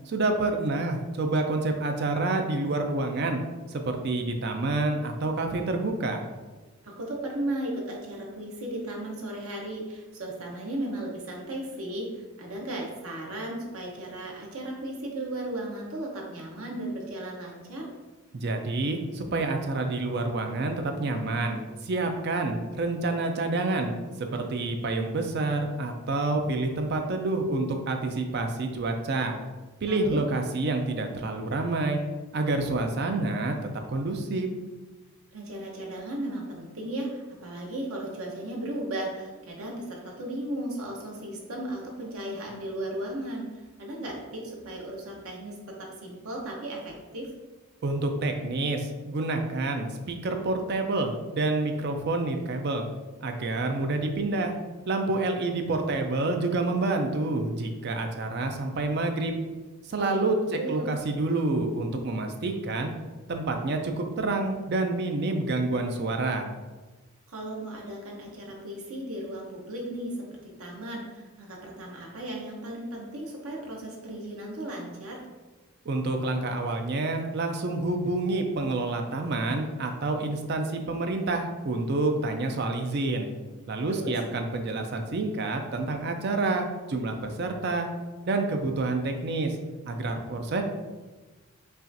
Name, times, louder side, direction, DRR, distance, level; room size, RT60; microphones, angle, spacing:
voice 1, 0.1-3.4 3.7-6.2 18.3-23.9 24.2-29.3 29.8-32.0 32.3-33.6 33.9-34.5 47.8-52.8 53.2-54.5 54.9-59.3 59.8-62.9 63.3-66.5 75.9-83.3 83.7-87.9 88.3-89.6 89.8-90.6, right 2 dB, 45° right, 5 dB, 0.4 m, -28 dB
voice 2, 6.8-17.9 29.8-30.2 35.3-47.3 60.0-60.9 67.3-75.2 83.9-84.1, right 1 dB, 70° right, -1 dB, 0.8 m, -36 dB
5.5 x 2.4 x 2.6 m, 1.2 s
head